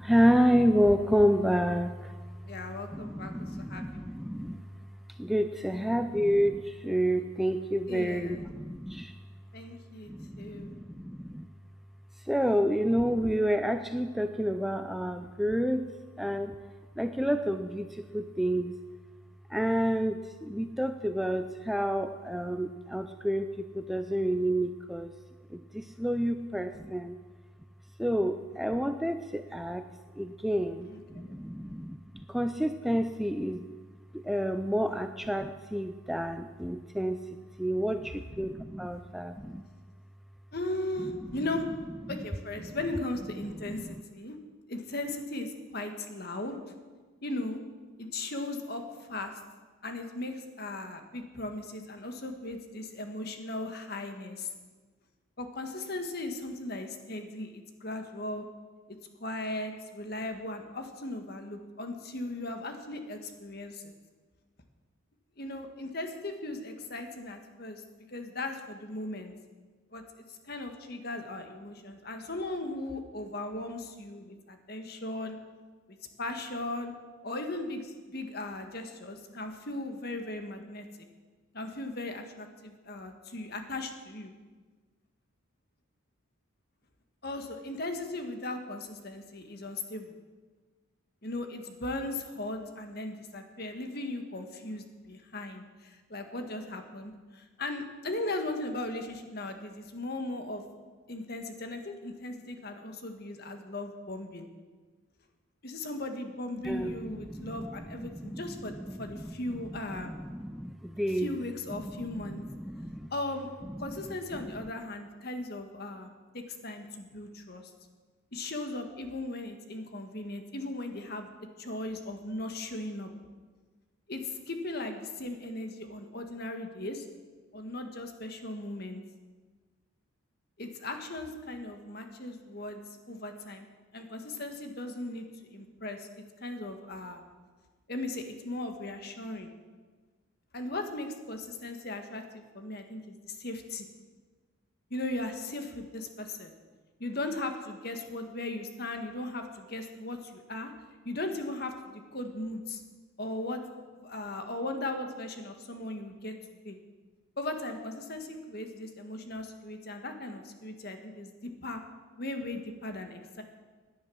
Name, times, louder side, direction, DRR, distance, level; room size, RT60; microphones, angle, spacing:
voice 1, 0.0-2.2 2.9-4.6 5.2-9.2 10.1-11.4 12.2-15.9 16.2-16.6 17.0-18.7 19.5-25.1 25.5-27.2 28.0-29.8 30.2-33.7 34.1-37.2 37.6-39.6 41.2-41.3 42.1-42.2 43.7-44.0 106.6-111.3 111.7-113.1 113.7-113.8 114.3-114.5, equal, ahead, 7 dB, 0.4 m, -29 dB
voice 2, 2.4-4.0 5.7-5.9 7.9-8.4 9.5-10.1 10.4-10.8 30.8-31.3 40.5-41.6 42.1-44.4 44.7-46.6 47.2-47.6 48.0-49.3 49.8-54.5 55.4-58.5 58.9-63.9 65.4-67.8 68.1-69.3 69.9-70.0 70.3-75.4 76.2-76.9 77.2-81.1 81.5-84.3 87.2-90.2 91.2-100.6 101.1-104.5 105.6-110.1 111.1-112.4 113.1-113.5 113.8-117.6 118.3-121.3 121.6-123.1 124.1-127.0 127.5-129.0 130.6-132.8 133.1-133.7 133.9-135.2 135.5-136.1 136.4-137.2 137.9-139.5 140.5-143.9 144.9-146.5 147.0-150.7 151.0-152.8 153.2-153.6 154.0-156.3 156.6-156.8 157.4-161.8 162.2-163.4, left 2 dB, 50° left, 5 dB, 1.6 m, -37 dB
17.0 x 10.5 x 6.3 m, 1.4 s
head